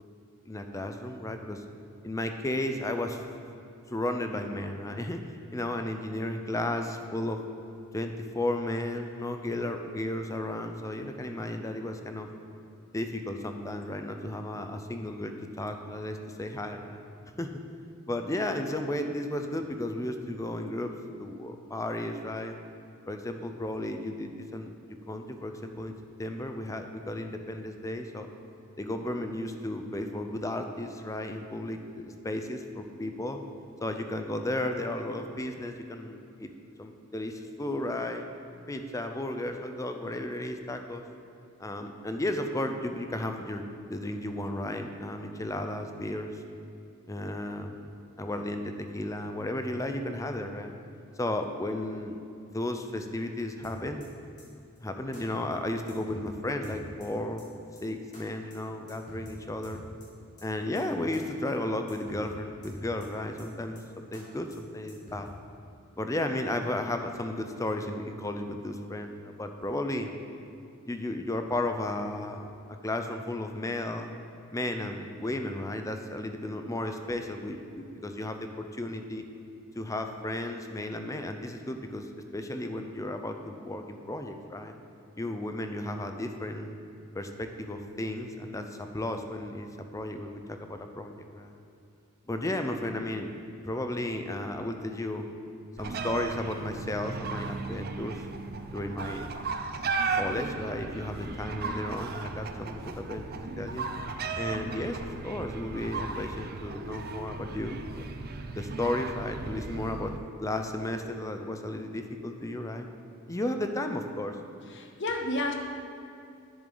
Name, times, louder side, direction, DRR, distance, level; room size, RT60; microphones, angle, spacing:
voice 1, 0.5-1.6 2.0-3.2 3.9-5.2 5.5-7.4 7.9-12.3 12.9-17.0 17.4-17.5 18.1-20.9 21.2-22.6 23.1-24.7 25.1-28.3 28.8-33.4 33.8-36.5 36.8-38.3 38.7-41.0 41.6-46.4 47.1-47.9 48.2-50.7 51.2-52.2 52.5-54.1 54.8-57.5 57.8-59.8 60.4-65.3 66.0-70.1 70.9-72.5 72.8-74.1 74.5-79.2 79.7-82.1 82.3-84.7 85.2-86.8 87.1-91.5 92.3-93.3 93.6-95.3 95.8-98.2 98.7-99.3 100.1-103.2 103.6-103.9 104.4-108.1 108.5-112.9 113.3-114.4, left 1 dB, 15° left, 6 dB, 0.5 m, -34 dB
sound 1, 53.6-54.1 54.4-54.5 54.8-54.9 55.1-55.2 55.5-55.6 55.9-56.3 56.6-57.1 57.4-57.5 57.8-57.9 58.1-58.2 58.5-58.6 58.9-59.3 59.6-60.1 60.4-60.5 60.8-60.9 61.1-61.2 61.5-61.6 61.9-62.3 62.6-63.1 63.4-63.5 63.8-63.9 64.1-64.2 64.5-64.6 64.9-65.3, left 1 dB, 40° left, 2.0 m, -47 dB
sound 2, 95.8-110.2, right 4 dB, 50° right, 0.5 m, -36 dB
voice 2, 114.7-115.5, left 2 dB, 60° left, 3 dB, 1.0 m, -31 dB
10.5 x 7.3 x 4.0 m, 2.6 s
head